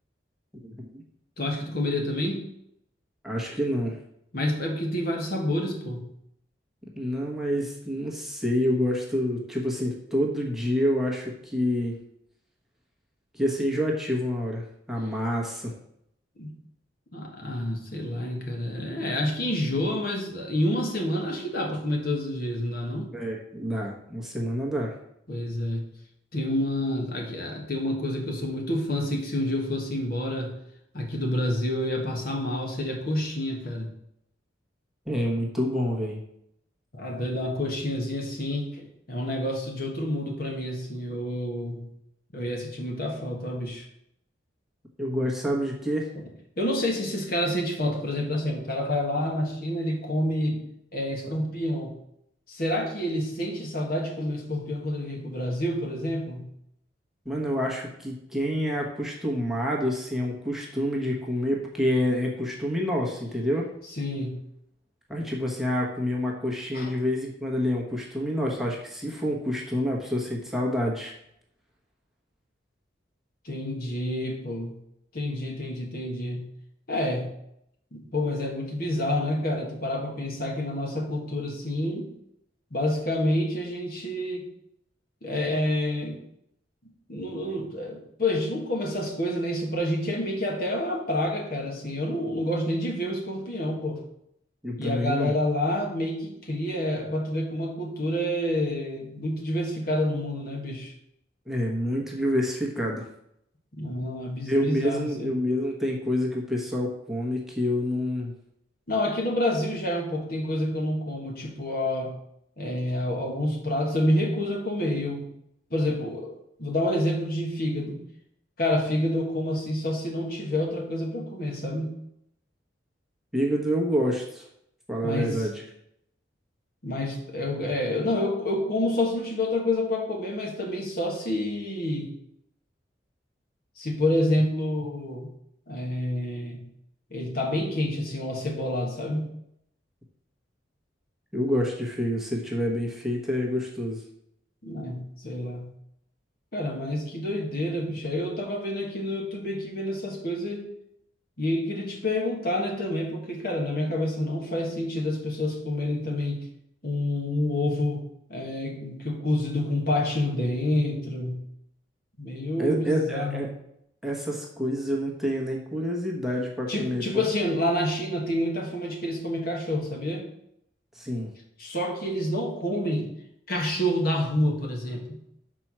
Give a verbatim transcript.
Tu acha que tu comeria também? Acho que não. Mas é porque tem vários sabores, pô. Não, mas não sei, eu gosto, tipo assim, todo dia eu acho que, que ia ser enjoativo uma hora. A massa. Ah, sei lá, hein, cara. É, acho que enjoa, mas em uma semana acho que dá pra comer todos os dias, não dá, não? É, dá. Uma semana dá. Pois é. Tem uma, aqui, ah, tem uma coisa que eu sou muito fã, assim, que se um dia eu fosse embora aqui do Brasil eu ia passar mal, seria coxinha, cara. É muito bom, velho. A doido, uma coxinhazinha assim, é um negócio de outro mundo pra mim, assim. Eu, eu ia sentir muita falta, ó, bicho. Eu gosto, sabe de quê? Eu não sei se esses caras sentem falta, por exemplo, assim, o cara vai lá na China, ele come é, escorpião. Será que ele sente saudade de comer escorpião quando ele vem pro Brasil, por exemplo? Mano, eu acho que quem é acostumado, assim, é um costume de comer, porque é, é costume nosso, entendeu? Sim. Aí, tipo assim, ah, comer uma coxinha de vez em quando ali é um costume nosso. Eu acho que se for um costume, a pessoa sente saudade. Entendi, pô. Entendi, entendi, entendi. É, pô, mas é muito bizarro, né, cara? Tu parar pra pensar que na nossa cultura, assim, basicamente a gente. É, não, não- é, pô, a gente não come essas coisas, né? Isso pra gente é meio que até uma praga, cara, assim. Eu não, não gosto nem de ver o escorpião, pô. Eu E a também galera não. lá meio que cria, pra tu ver como a cultura é muito diversificada no mundo, né, bicho? É muito diversificado. Não, é biz- Eu bizarro, mesmo, eu assim. mesmo tem coisa que o pessoal come que eu não. Não, aqui no Brasil já é um pouco, tem coisa que eu não como, tipo, ó, é, alguns pratos eu me recuso a comer. Eu, por exemplo, vou dar um exemplo de fígado. Cara, fígado eu como assim só se não tiver outra coisa para comer, sabe? Fígado eu gosto, pra falar a Mas, verdade. mas eu, é, eu- não, eu, eu como só se não tiver outra coisa para comer, mas também só se, se por exemplo, é, ele tá bem quente, assim, ou acebolado, sabe? Eu gosto de fígado, se ele tiver bem feito é gostoso. É, sei lá. Cara, mas que doideira, bicho. Aí eu tava vendo aqui no YouTube, aqui, vendo essas coisas, e aí queria te perguntar, né, também, porque, cara, na minha cabeça não faz sentido as pessoas comerem também um, um ovo é, que o cozido com um patinho dentro. É, Meio é, bizarro. é- essas coisas eu não tenho nem curiosidade para Tipo, comer, tipo pô. assim, lá na China tem muita fama de que eles comem cachorro, sabia? Sim. Só que eles não comem cachorro da rua, por exemplo.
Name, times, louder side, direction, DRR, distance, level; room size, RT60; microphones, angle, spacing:
voice 1, 0.6-1.0 3.2-4.0 7.0-12.0 13.3-15.7 23.1-24.9 35.1-36.2 45.0-46.1 57.2-63.7 65.1-71.1 94.6-95.3 101.5-103.0 104.5-108.3 123.3-124.5 124.9-125.5 141.3-144.0 162.6-163.5 164.0-167.2 170.9-171.3, equal, ahead, -3 dB, 1.2 m, -27 dB
voice 2, 1.4-2.5 4.3-6.1 16.4-16.6 17.1-23.1 25.3-25.9 26.3-30.6 30.9-33.9 36.9-41.9 42.3-43.9 46.1-46.2 46.6-50.6 50.9-51.9 52.5-56.5 64.0-64.4 66.7-66.9 73.4-74.7 75.1-76.5 76.9-77.3 77.9-82.1 82.7-84.4 85.2-86.2 87.1-94.0 94.8-100.9 103.7-105.4 108.9-112.2 112.6-115.3 115.7-116.3 116.6-118.0 118.6-121.9 125.0-125.5 126.8-132.1 133.8-135.3 135.7-136.6 137.1-139.3 144.6-145.7 146.5-150.7 151.4-156.5 156.8-161.4 162.2-163.5 166.7-170.3 171.6-173.2 173.5-175.2, left 1 dB, 55° left, 1 dB, 1.4 m, -28 dB
6.0 x 4.5 x 6.0 m, 0.76 s
head